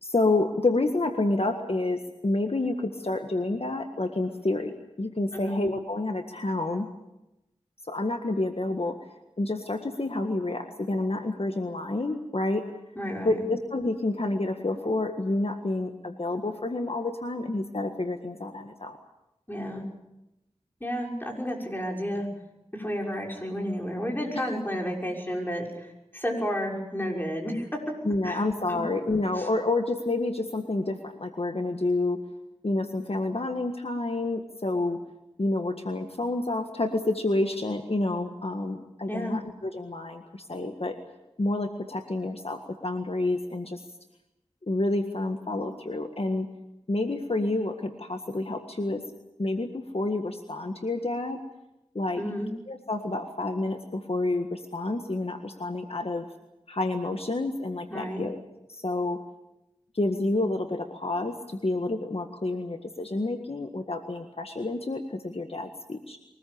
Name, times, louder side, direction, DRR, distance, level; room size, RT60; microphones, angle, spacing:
voice 1, 0.0-6.9 7.9-9.0 9.4-12.7 13.2-19.0 24.3-24.6 28.0-32.2 32.6-35.0 35.4-41.0 41.4-43.8 44.7-46.5 46.9-49.0 49.4-51.4 52.0-52.2 52.7-56.3 56.7-58.4 58.7-59.2 59.9-66.2, left 2 dB, 60° left, 5 dB, 1.7 m, -29 dB
voice 2, 13.0-13.4 19.5-19.8 20.8-22.3 22.7-27.7 28.2-28.4 28.7-28.8 29.4-29.5 39.1-39.4 52.2-52.5 57.9-58.2, equal, 15° left, 0 dB, 6.3 m, -31 dB
23.5 x 20.0 x 8.8 m, 0.91 s
wide cardioid pair, 55°, 12 cm